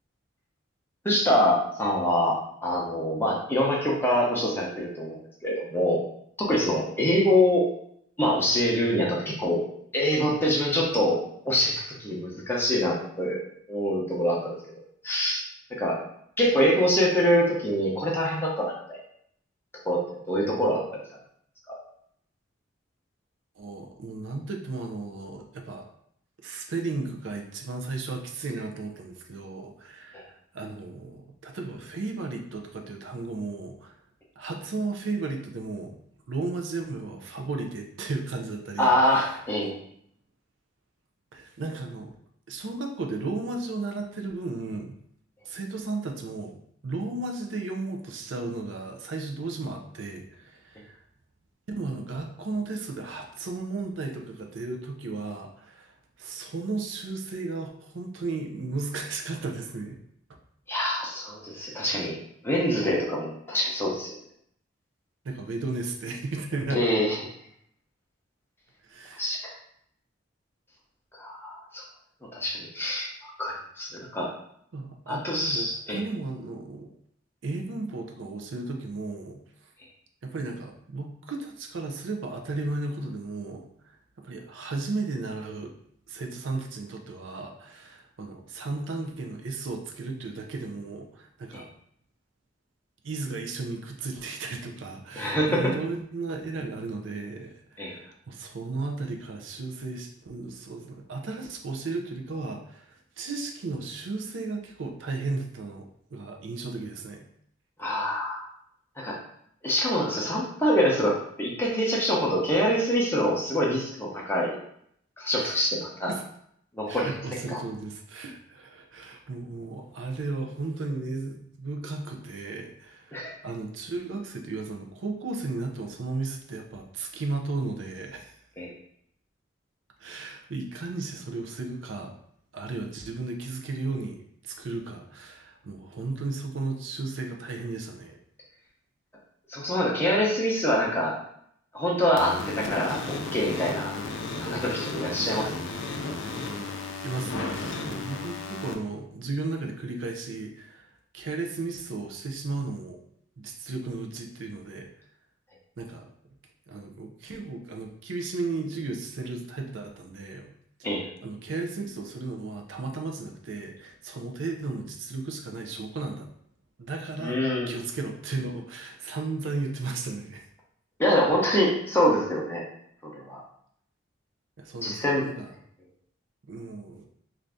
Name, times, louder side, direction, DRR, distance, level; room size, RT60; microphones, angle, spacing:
voice 1, 1.0-6.0 6.4-7.7 8.2-9.6 9.9-11.2 11.4-14.6 15.0-15.4 15.8-16.0 16.4-19.0 19.8-21.0 21.7-21.8 30.1-30.2 38.8-39.7 60.7-62.2 62.4-64.1 66.7-67.2 69.2-69.5 71.2-71.8 72.3-74.3 75.1-76.0 91.5-91.6 95.2-95.7 97.8-98.0 107.8-108.5 109.0-109.2 109.6-114.6 115.2-116.1 116.7-117.1 117.5-117.6 123.1-123.3 128.6-128.7 139.5-141.1 141.7-144.0 144.4-145.5 160.8-161.1 167.2-167.7 171.0-172.6 173.0-173.4 174.8-175.2, equal, 10° left, -3 dB, 0.6 m, -25 dB
voice 2, 23.6-25.9 26.4-33.9 34.4-36.0 36.3-39.4 41.3-42.1 42.5-44.9 45.5-51.0 51.7-60.0 61.6-61.8 65.2-66.8 68.9-69.3 74.7-76.9 77.4-79.4 80.2-83.7 84.2-85.7 86.1-91.7 93.0-107.2 115.4-115.5 116.1-116.2 116.9-128.3 130.0-132.1 132.5-138.2 145.4-145.5 146.5-146.7 147.0-150.9 151.1-153.0 153.4-154.9 155.8-156.1 156.7-160.5 161.2-166.3 166.8-167.4 167.7-170.5 174.6-175.5 176.5-177.1, right 3 dB, 80° right, 2 dB, 0.5 m, -34 dB
sound 1, 142.2-148.7, left 3 dB, 75° left, 0.4 m, -34 dB
2.6 x 2.5 x 3.3 m, 0.68 s
head